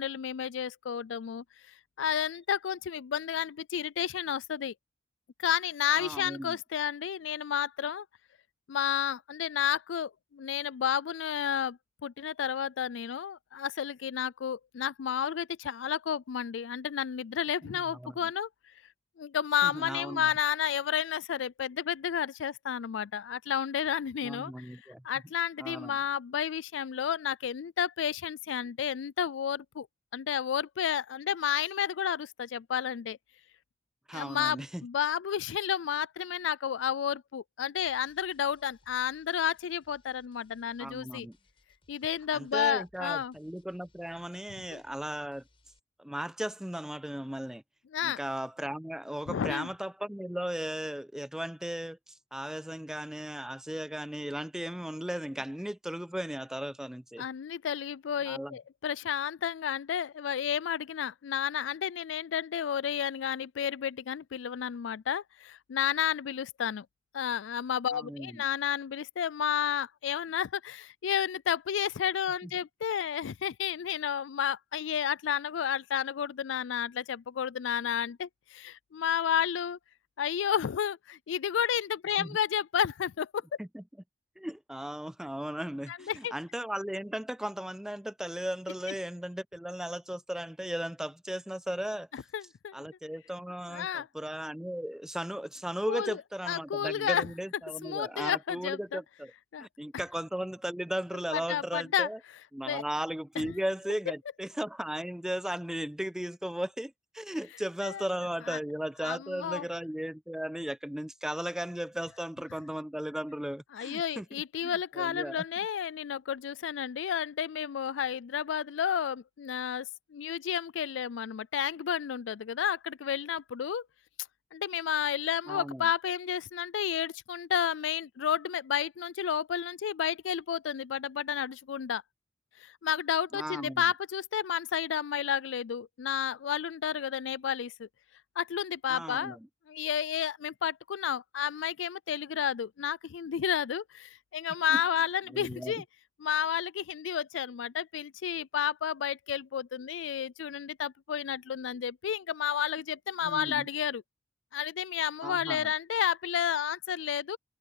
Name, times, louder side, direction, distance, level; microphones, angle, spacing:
voice 1, 0.0-1.4 2.0-4.7 5.4-8.1 8.7-18.5 19.2-24.5 25.0-29.9 30.1-33.2 34.1-41.3 41.9-43.3 44.7-44.8 47.9-48.2 49.3-49.7 57.2-66.9 67.1-79.8 80.2-83.4 85.9-86.3 92.3-92.8 93.7-94.1 95.9-96.2 96.5-97.3 97.8-99.0 99.5-99.7 101.3-102.1 102.7-102.8 103.4-103.5 107.8-108.0 108.5-108.6 109.0-109.6 113.7-123.9 124.5-132.0 132.6-137.9 138.4-139.4 139.7-145.8 146.2-154.0 154.5-157.4, left 8 dB, 85° left, 0.4 m, -31 dB
voice 2, 5.9-6.6 17.6-18.1 19.6-20.3 24.2-25.0 25.6-26.0 34.1-34.8 40.8-41.4 42.3-45.4 46.0-47.6 48.0-57.3 58.2-58.6 67.9-68.5 72.4-72.5 82.2-82.4 83.6-83.8 84.4-92.3 92.7-99.3 99.6-102.2 102.5-115.4 125.5-125.9 133.3-133.8 138.9-139.5 144.7-144.8 145.3-145.8 153.2-153.7 155.2-155.7, equal, 5° right, 0.3 m, -36 dB
sound 1, 37.8-45.8, left 2 dB, 30° left, 5.4 m, -68 dB
head